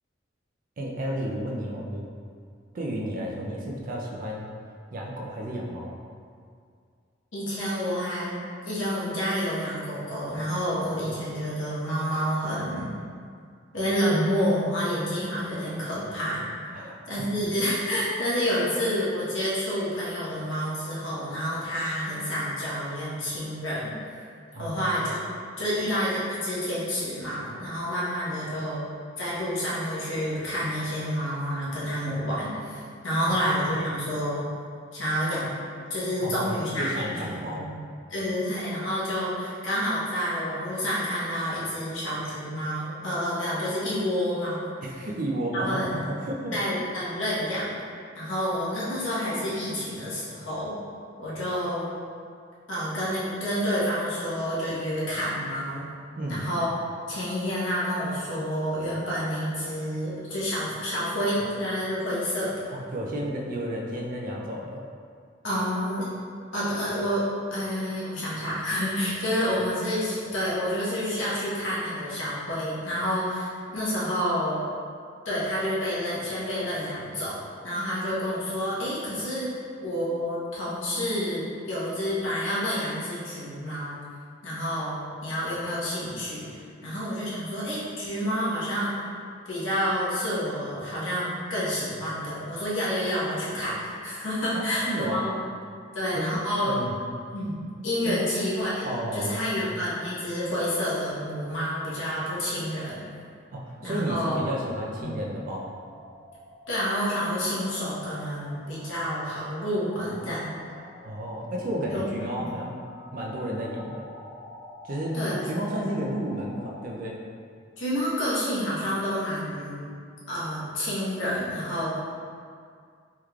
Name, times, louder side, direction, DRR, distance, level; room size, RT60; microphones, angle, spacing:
voice 1, 0.8-2.1 2.7-4.5 4.9-6.0 16.7-17.3 24.5-24.9 33.2-33.4 36.2-37.7 44.8-46.6 56.1-56.5 62.7-64.8 94.5-95.2 96.1-96.4 96.7-97.0 98.1-98.2 98.8-99.6 103.5-105.7 111.0-112.8 113.1-114.1 114.8-117.2, right 1 dB, 45° right, -2 dB, 0.4 m, -32 dB
voice 2, 7.3-12.9 13.7-16.5 17.1-23.9 24.6-25.2 25.6-28.8 29.2-34.5 34.9-35.6 35.9-37.8 38.1-44.7 45.5-45.9 46.5-47.7 48.1-50.7 51.2-51.9 52.7-55.8 56.3-56.7 57.1-62.5 65.4-66.1 66.5-67.2 67.5-74.6 75.2-77.4 77.6-79.5 79.8-84.0 84.4-88.9 89.5-95.3 95.9-96.7 97.3-97.5 97.8-102.9 103.8-104.4 105.0-105.2 106.7-110.6 111.9-112.0 112.4-112.5 115.1-115.4 115.7-116.0 117.8-119.9 120.3-122.0, equal, 85° left, -8 dB, 1.1 m, -29 dB
sound 1, 105.0-116.9, left 1 dB, 50° left, 0.7 m, -48 dB
3.5 x 3.1 x 2.3 m, 2.2 s
head